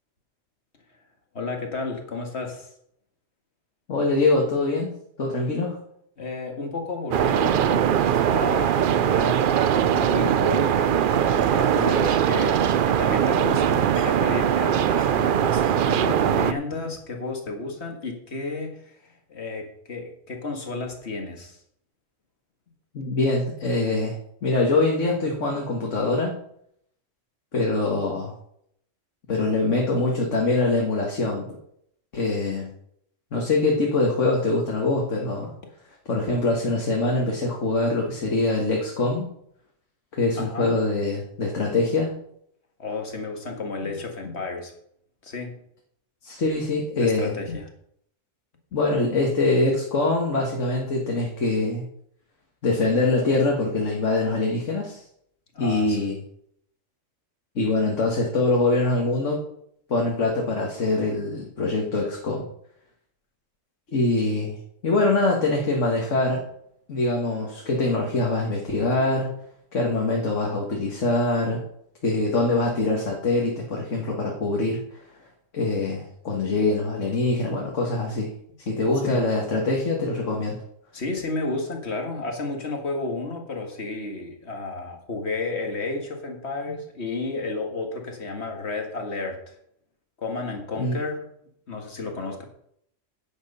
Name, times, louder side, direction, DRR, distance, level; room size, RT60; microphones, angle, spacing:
voice 1, 1.3-2.7 6.2-21.6 37.7-37.8 40.4-40.8 42.8-44.7 45.2-45.6 47.0-47.7 55.5-56.0 79.0-79.3 80.9-89.6 90.2-91.3 91.7-92.4, left 3 dB, 60° left, 2 dB, 2.1 m, -32 dB
voice 2, 3.9-4.9 5.2-5.8 22.9-26.3 27.5-28.3 29.3-31.5 32.1-32.7 33.3-35.5 36.1-39.3 40.2-42.1 46.2-47.3 48.7-51.9 52.6-55.0 55.6-56.2 57.6-59.4 59.9-62.4 63.9-64.6 64.8-66.4 66.9-69.3 69.7-71.6 72.0-75.0 75.5-78.3 78.6-80.6 90.8-91.0, left 2 dB, 75° left, -1 dB, 2.0 m, -24 dB
sound 1, 7.1-16.5, right 9 dB, 60° right, 0.6 m, -21 dB
10.5 x 8.1 x 5.5 m, 0.71 s
omnidirectional pair, 1.3 m